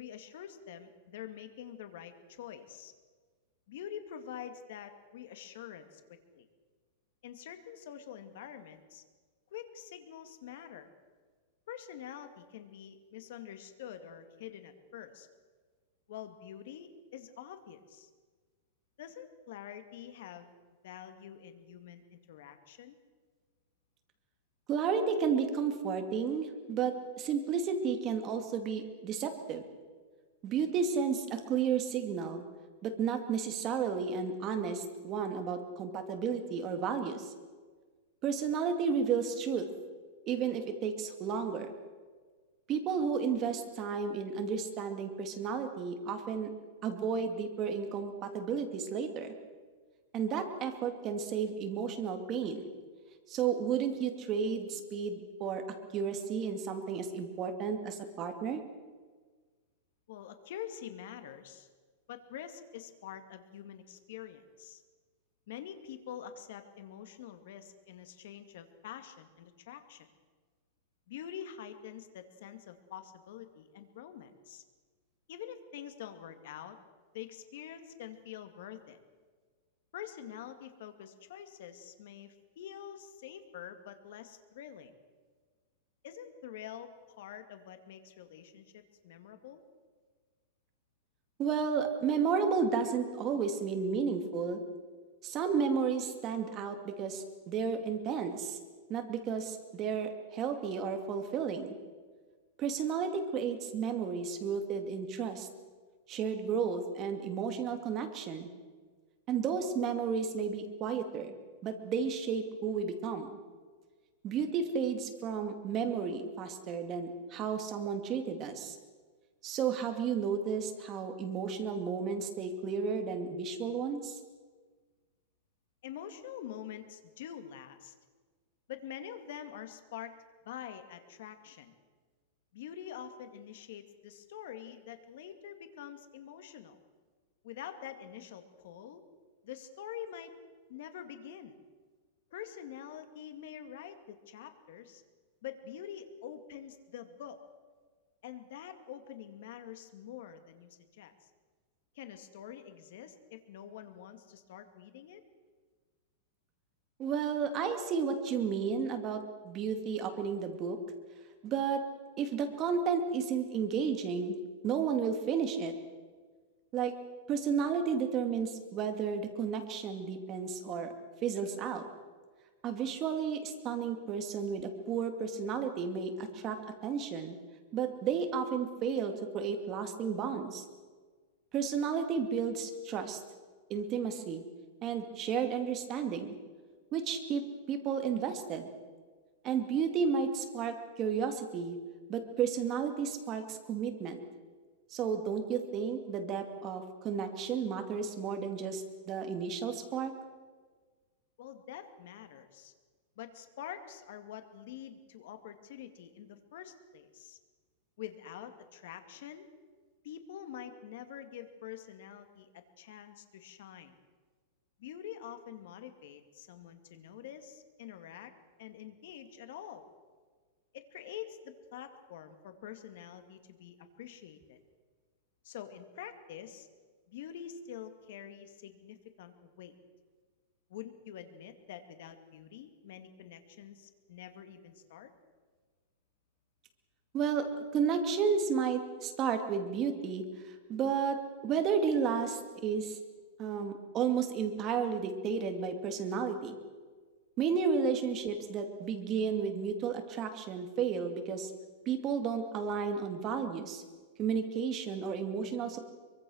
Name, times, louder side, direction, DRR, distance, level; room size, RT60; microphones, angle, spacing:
voice 1, 0.0-2.9 3.7-6.5 7.2-9.0 9.5-10.9 11.7-15.3 16.1-18.1 19.0-20.5 20.8-23.0 60.1-61.7 62.1-64.8 65.5-70.1 71.1-74.6 75.3-76.8 77.1-79.0 79.9-84.9 86.0-89.6 125.8-127.9 128.7-130.1 130.5-131.7 132.5-136.8 137.4-139.0 139.4-140.4 140.7-141.6 142.3-145.0 145.4-147.4 148.2-151.1 152.0-155.2 201.4-202.7 203.2-207.4 208.0-209.5 210.0-213.9 214.8-218.3 218.6-219.9 220.7-224.6 225.4-226.7 227.1-229.7 230.7-235.1, left 10 dB, 65° left, 8 dB, 2.3 m, -46 dB
voice 2, 24.7-29.7 30.4-32.4 32.8-37.3 38.2-39.7 40.3-41.7 42.7-46.5 46.8-49.3 50.1-52.6 53.3-55.6 55.9-58.6 91.4-94.6 95.2-98.6 98.9-101.8 102.6-105.5 106.1-108.5 109.3-111.4 111.6-113.3 114.2-118.8 119.4-124.2 157.0-160.8 161.4-161.8 162.2-164.4 164.6-165.7 166.7-166.9 167.3-170.9 171.2-171.8 172.6-177.4 177.7-180.6 181.5-183.2 183.7-184.4 184.8-186.4 186.9-188.7 189.4-191.8 192.1-194.2 194.9-200.1 237.1-243.0 243.4-246.6 247.4-251.5 251.9-253.8 254.2-255.8, right 6 dB, 30° right, 5 dB, 2.4 m, -32 dB
23.5 x 23.5 x 6.4 m, 1.5 s
supercardioid pair, 160°, 0 cm